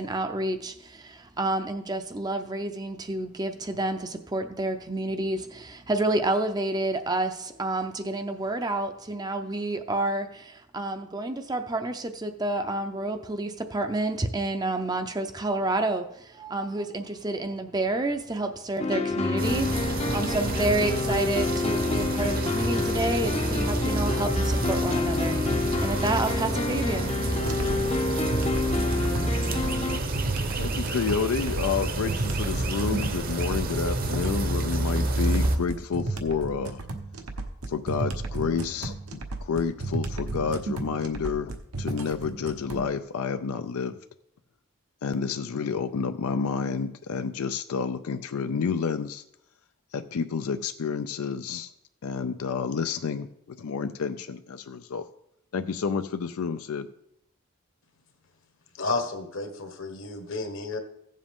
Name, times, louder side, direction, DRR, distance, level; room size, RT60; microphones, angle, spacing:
voice 1, 0.0-27.3, right 2 dB, 20° right, 7 dB, 0.5 m, -29 dB
sound 1, 18.8-30.0, left 3 dB, 30° left, 0.6 m, -28 dB
sound 2, 19.4-35.6, right 2 dB, 40° right, 0.9 m, -29 dB
sound 3, 27.5-42.9, right 2 dB, 80° right, 1.1 m, -34 dB
voice 2, 30.6-36.8 37.7-44.0 45.0-49.2 49.9-51.7 52.0-53.3 53.6-55.1 55.5-56.9, left 5 dB, 80° left, 8 dB, 0.4 m, -30 dB
voice 3, 58.8-60.8, left 3 dB, 65° left, 5 dB, 1.3 m, -31 dB
15.5 x 7.4 x 3.6 m, 0.79 s
head